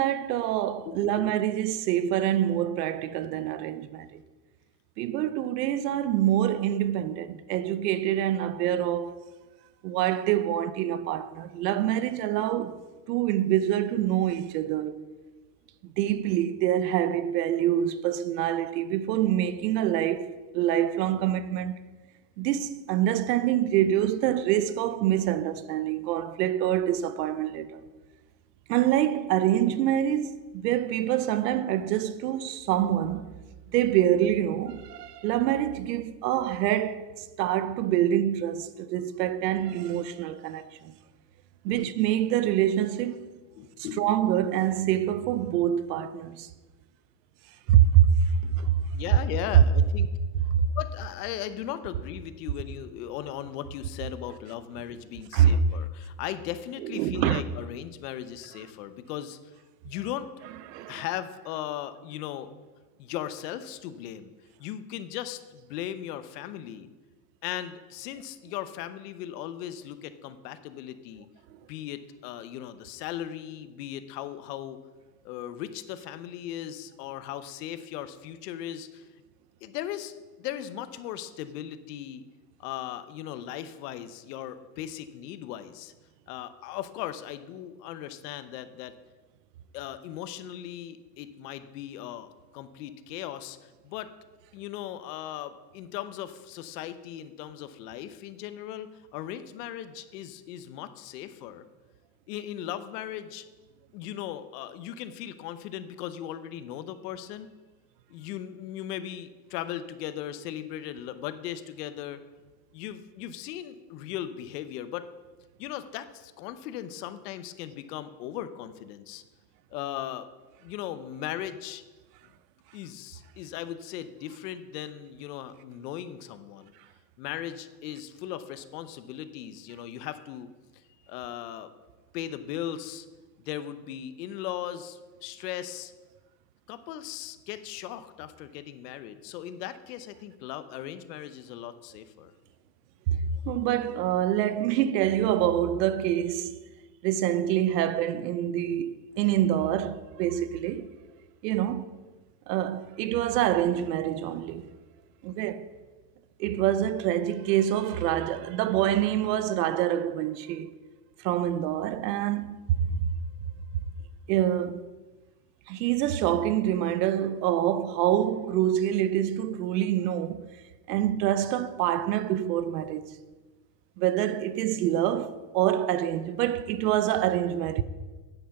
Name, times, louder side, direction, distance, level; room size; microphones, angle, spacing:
voice 1, 0.0-4.2 5.0-9.2 9.8-12.8 13.1-15.0 16.0-21.8 22.4-27.8 28.7-33.3 33.7-40.9 41.6-43.4 44.0-46.5 47.7-48.8 50.5-50.6 55.3-55.6 57.0-57.4 60.7-61.0 143.1-143.2 143.5-146.6 147.0-150.9 151.4-151.9 152.5-154.7 155.2-155.7 156.4-160.7 161.2-163.0 164.3-164.9 165.7-170.6 170.9-173.1 174.0-177.8, right 11 dB, 75° right, 0.8 m, -26 dB
voice 2, 0.9-1.5 41.7-42.1 42.4-42.6 43.6-44.3 48.9-50.1 50.8-59.4 59.8-60.3 60.9-62.5 63.0-64.3 64.6-66.9 67.4-71.3 71.7-74.8 75.2-79.1 79.6-82.2 82.6-85.9 86.3-88.9 89.7-94.1 94.5-101.6 102.3-103.4 103.9-107.5 108.1-112.2 112.7-115.1 115.6-119.2 119.7-120.3 120.6-121.8 122.7-126.7 127.2-130.5 131.1-131.7 132.1-133.1 133.5-135.9 136.7-142.3, left 11 dB, 70° left, 0.9 m, -38 dB
9.2 x 7.9 x 5.9 m
supercardioid pair, 145°, 49 cm